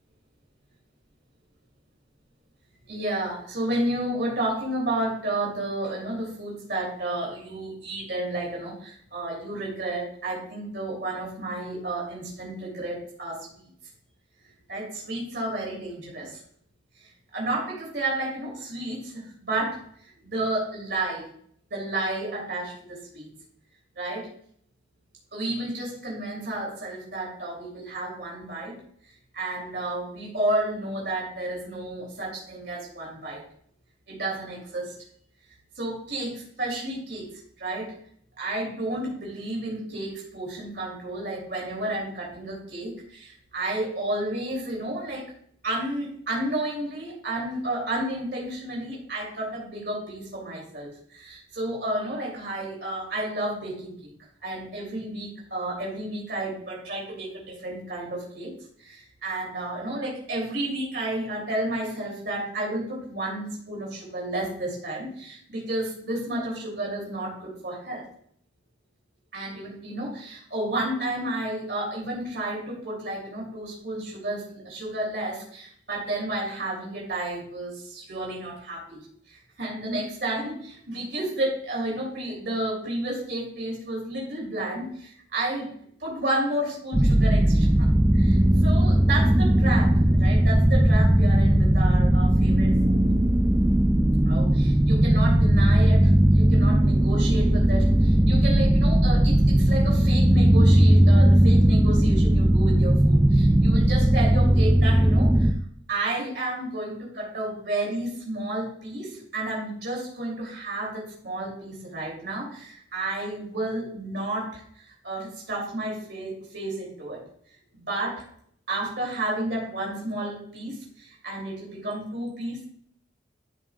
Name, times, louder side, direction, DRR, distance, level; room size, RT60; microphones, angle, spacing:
voice 1, 2.9-13.5 14.7-16.4 17.0-21.3 21.7-23.3 23.9-24.3 25.3-28.8 29.0-33.4 34.1-34.9 35.7-37.9 38.4-45.3 45.6-54.1 54.4-58.5 58.8-68.0 69.3-85.7 86.0-93.0 94.3-105.5 105.9-117.2 117.7-118.2 118.7-122.7, right 1 dB, 60° right, -3 dB, 2.9 m, -31 dB
sound 1, 86.9-105.5, right 1 dB, 10° right, 0.3 m, -18 dB
12.0 x 5.6 x 2.4 m, 0.63 s
head